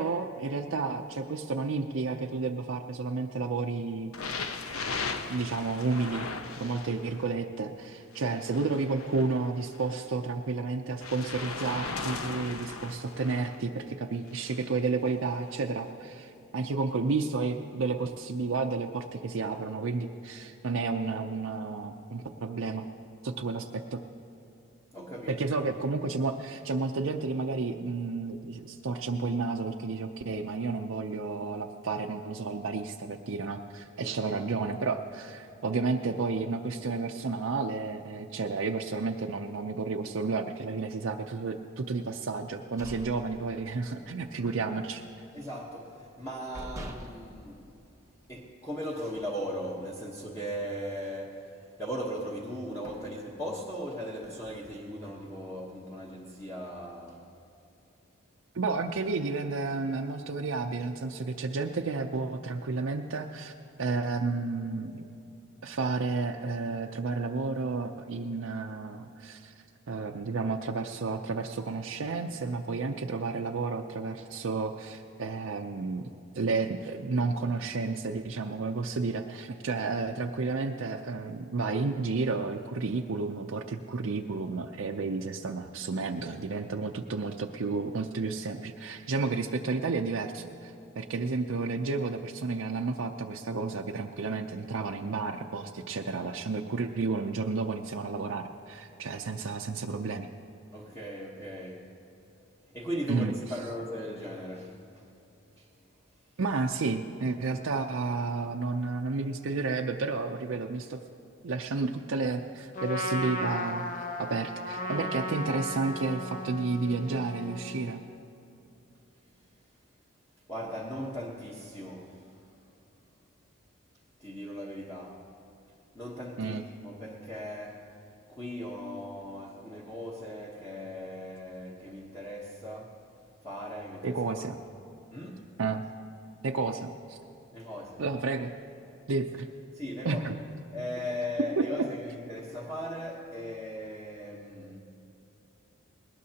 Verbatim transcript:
Però in realtà, cioè, questo non implica che tu debba farne solamente lavori, diciamo, umili, con molte virgolette. Cioè, se tu trovi qualcuno disposto tranquillamente a sponsorizzarti, disposto a tenerti perché capisci che tu hai delle qualità, eccetera, anche con quel visto hai delle possibilità, delle porte che si aprono, quindi non è un, un- un problema sotto quell'aspetto. Ho Perché capito. so che comunque c'è mo- c'è molta gente che magari mh, storce un po' il naso perché dice ok, ma io non voglio la- fare, non lo so, il barista per dire, no? E c'è ragione, però ovviamente poi è una questione personale, eccetera. Io personalmente non, non mi porrei questo problema perché alla fine si sa che è tutto, tutto di passaggio, quando si è giovani poi figuriamoci. Esatto, ma mm, e come lo trovi il lavoro? Nel senso che il lavoro te lo trovi tu una volta lì sul posto o c'è delle persone che ti aiutano, tipo appunto un'agenzia? Boh, anche lì dipende, è molto variabile, nel senso che c'è gente che può tranquillamente ehm, fare, eh, trovare lavoro in, eh, eh, diciamo, attraverso, attraverso conoscenze, ma puoi anche trovare lavoro attraverso ehm, le non conoscenze, diciamo, come posso dire. Cioè, eh, tranquillamente eh, vai in giro, il curriculum, porti il curriculum e vedi se stanno assumendo, diventa mo- tutto molto più, molto più semplice. Diciamo che rispetto all'Italia è diverso, perché ad esempio leggevo da persone che non l'hanno fatta questa cosa, che tranquillamente entravano in bar, posti, eccetera, lasciando il curriculum, il giorno dopo iniziavano a lavorare, cioè senza, senza problemi. Ok, ok. E quindi tu vorresti fare una cosa del genere? Ma sì, in realtà non, non mi dispiacerebbe, però ripeto, mi sto lasciando tutte le, le possibilità aperte. Ma perché a te interessa anche il fatto di, di viaggiare, di uscire? Guarda, non tantissimo, ti dirò la verità. Non Mm. tantissimo perché qui ho alcune cose che, che mi interessa fare, mi Le interessa cose. fare. Mm? Ah, le cose. Le cose. La prego. Dì. Sì, le cose. Eh, le cose che mi interessa fare. ehm,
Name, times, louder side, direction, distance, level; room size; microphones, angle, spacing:
voice 1, 0.0-4.1 5.3-6.3 6.6-22.8 23.2-24.0 25.3-45.0 58.5-63.5 63.8-65.1 65.6-69.5 69.9-76.0 76.3-100.3 103.1-103.3 106.4-111.0 111.4-118.0 126.4-126.6 134.0-134.6 135.6-135.8 136.4-137.2 138.0-138.5 139.1-139.5 140.0-140.4 141.6-141.9, right 4 dB, 70° right, 0.5 m, -31 dB
sound 1, 4.1-7.3 8.1-10.0 11.0-13.6 14.3-14.7 15.5-15.6, left 4 dB, 80° left, 0.9 m, -37 dB
voice 2, 24.9-25.5 34.0-34.2 45.3-47.8 48.3-57.3 100.7-101.9 102.7-105.1 105.6-105.7 120.5-122.5 124.2-125.2 125.9-127.9 128.3-133.0 133.4-134.2 135.1-135.5 137.5-138.0 139.7-140.3 140.7-144.8, equal, 15° left, 1.1 m, -38 dB
sound 2, 42.4-44.0 44.3-44.6 44.9-45.7 46.2-46.3 46.5-48.4, right 1 dB, 15° right, 1.0 m, -44 dB
Trumpet, 112.7-118.0, left 1 dB, 35° left, 1.0 m, -35 dB
21.0 x 18.5 x 2.8 m
head